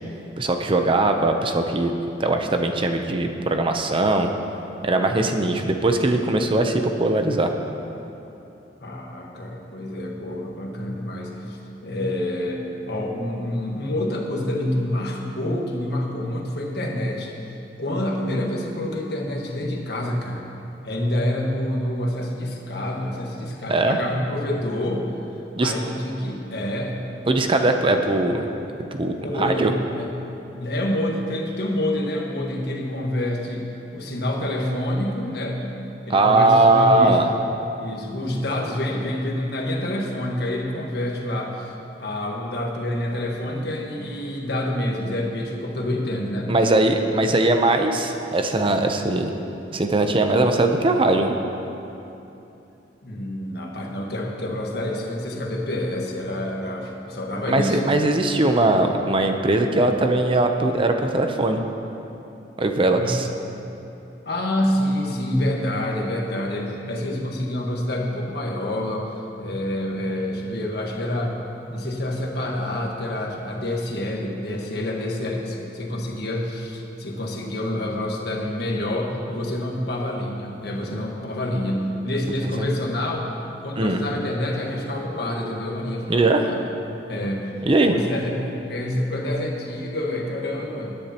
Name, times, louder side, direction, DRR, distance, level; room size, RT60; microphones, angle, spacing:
voice 1, 0.4-1.9 2.2-4.3 4.8-7.5 23.7-24.0 25.6-25.7 27.3-28.5 28.9-29.7 36.1-37.3 46.5-49.3 49.7-51.4 57.5-61.6 62.6-63.3 80.9-81.0 82.4-82.5 83.8-84.0 86.1-86.5 87.6-87.9, right 2 dB, 30° right, 5 dB, 0.7 m, -20 dB
voice 2, 8.8-20.4 20.8-25.1 25.6-27.0 29.2-30.1 30.6-33.7 33.9-35.6 36.0-37.3 37.8-46.5 47.1-47.2 53.0-57.8 62.9-63.1 64.2-69.1 69.4-71.4 71.7-83.3 83.6-86.7 87.1-91.0, left 1 dB, 65° left, 0 dB, 1.5 m, -27 dB
20.0 x 10.0 x 3.0 m, 2.9 s
head